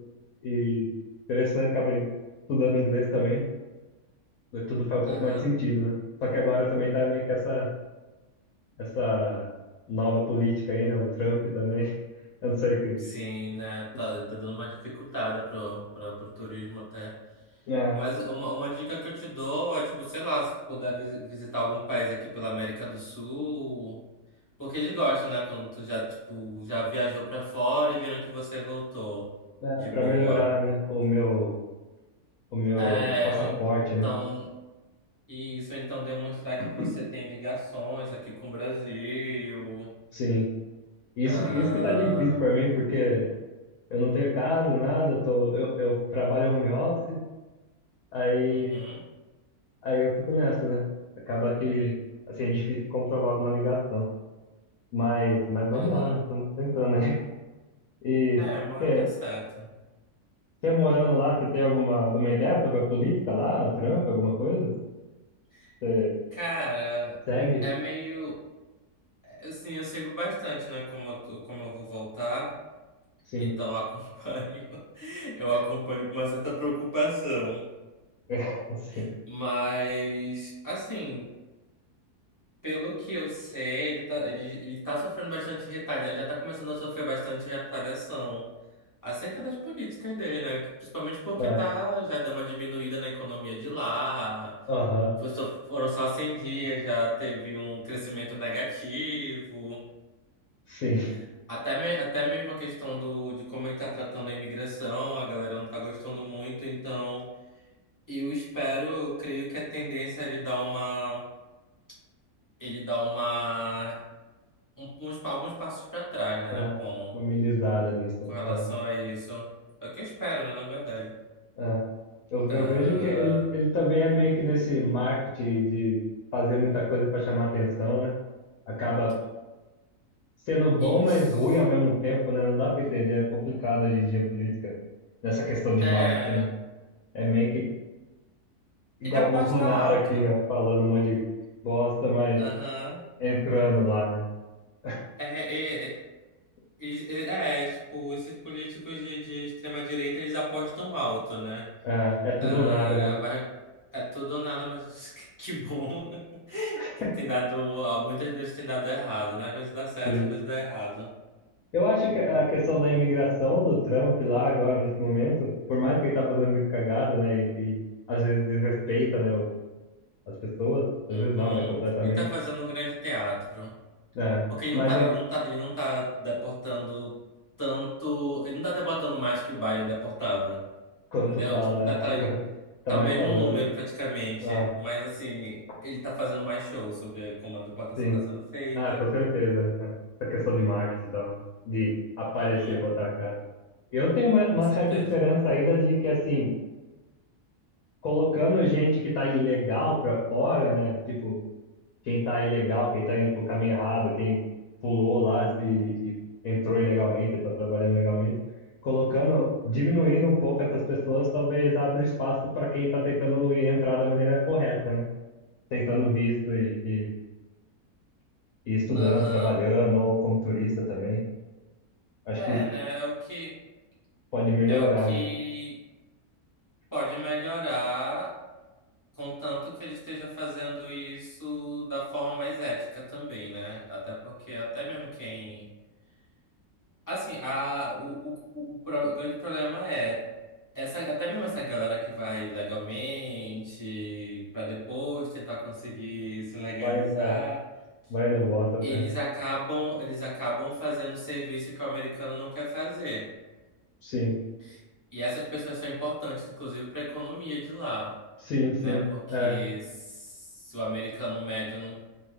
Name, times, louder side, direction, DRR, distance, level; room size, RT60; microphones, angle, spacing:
voice 1, 0.4-0.9 1.3-2.1 2.5-3.4 4.5-5.9 6.2-7.7 8.8-9.5 9.9-11.9 12.4-13.0 17.7-18.0 29.6-31.5 32.5-33.1 33.4-34.1 36.8-36.9 40.1-40.5 41.2-43.3 43.9-47.2 48.1-48.8 49.8-50.8 51.3-52.0 52.3-54.1 54.9-57.2 58.0-58.5 58.8-59.1 60.6-64.7 65.8-66.2 67.3-67.7 73.3-73.5 78.3-79.0 91.4-91.6 94.7-95.1 100.7-101.1 116.5-116.8 117.1-118.6 121.6-121.8 122.3-126.0 126.3-128.1 128.7-129.2 130.5-134.7 135.2-136.5 137.1-137.7 139.0-141.2 141.6-142.4 143.2-144.2 144.8-145.0 151.8-153.1 156.8-157.1 160.0-160.3 161.7-167.8 168.1-169.5 170.4-172.2 174.1-174.4 174.7-175.1 181.1-182.0 182.8-183.5 184.4-184.7 188.0-188.2 188.8-189.9 190.2-191.3 191.6-193.4 193.9-196.5 198.0-201.4 202.0-204.4 204.8-206.1 206.4-208.3 208.8-215.0 215.7-217.1 218.7-221.2 222.3-222.6 224.3-225.2 246.8-247.4 248.1-249.0 254.0-254.3 258.4-259.6, left 1 dB, 70° left, -4 dB, 1.1 m, -25 dB
voice 2, 5.0-5.4 13.0-17.1 17.9-24.0 24.6-29.3 29.7-30.5 32.8-33.5 34.0-34.5 35.3-39.9 41.2-42.4 48.5-49.0 55.7-56.2 58.4-59.7 65.5-65.7 66.3-67.2 67.6-68.4 69.2-72.5 73.4-77.6 78.9-81.3 82.6-88.4 89.0-94.6 95.2-99.8 101.5-107.3 108.1-111.2 112.6-114.0 114.8-117.2 118.3-119.5 119.8-121.1 122.5-123.4 130.8-131.2 135.8-136.5 139.0-140.2 142.4-143.0 145.2-146.0 146.8-151.7 152.4-153.4 153.9-156.8 157.2-161.1 171.1-171.8 172.1-173.7 174.6-177.1 177.6-180.6 181.3-182.3 182.9-189.0 192.4-192.8 194.7-195.1 218.9-219.6 222.4-223.5 224.7-225.8 226.9-228.4 229.2-235.7 237.1-240.3 240.7-247.6 248.8-253.3 254.6-254.8 255.1-258.2 258.8-262.0, equal, 15° left, -7 dB, 0.7 m, -32 dB
2.8 x 2.4 x 3.2 m, 1.1 s
omnidirectional pair, 1.6 m